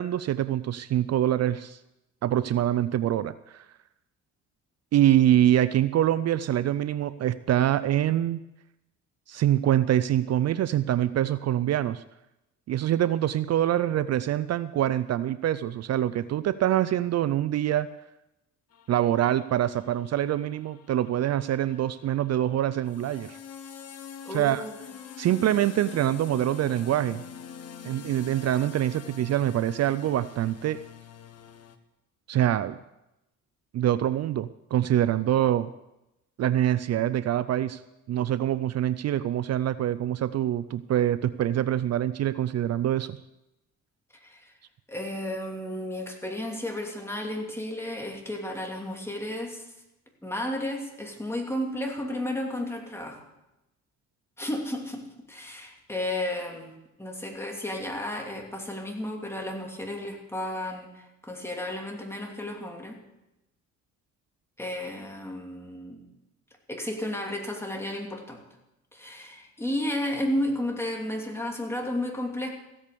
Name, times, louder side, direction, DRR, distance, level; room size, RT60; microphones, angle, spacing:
voice 1, 0.0-1.8 2.2-3.6 4.9-8.4 9.3-12.0 12.7-17.9 18.9-23.4 24.3-24.6 25.2-27.2 27.8-30.8 32.3-32.8 33.7-35.7 36.4-37.8 38.1-43.2, right 12 dB, 60° right, 15 dB, 0.5 m, -25 dB
sound 1, 18.7-31.8, left 7 dB, 55° left, 1.2 m, -46 dB
voice 2, 24.2-24.8 44.2-44.5 44.9-49.6 50.2-53.2 54.4-56.7 57.0-63.0 64.6-66.1 66.7-68.4 68.9-72.5, left 1 dB, 10° left, 1 dB, 2.9 m, -33 dB
15.5 x 8.7 x 6.9 m, 0.92 s
cardioid pair, 90°, 30 cm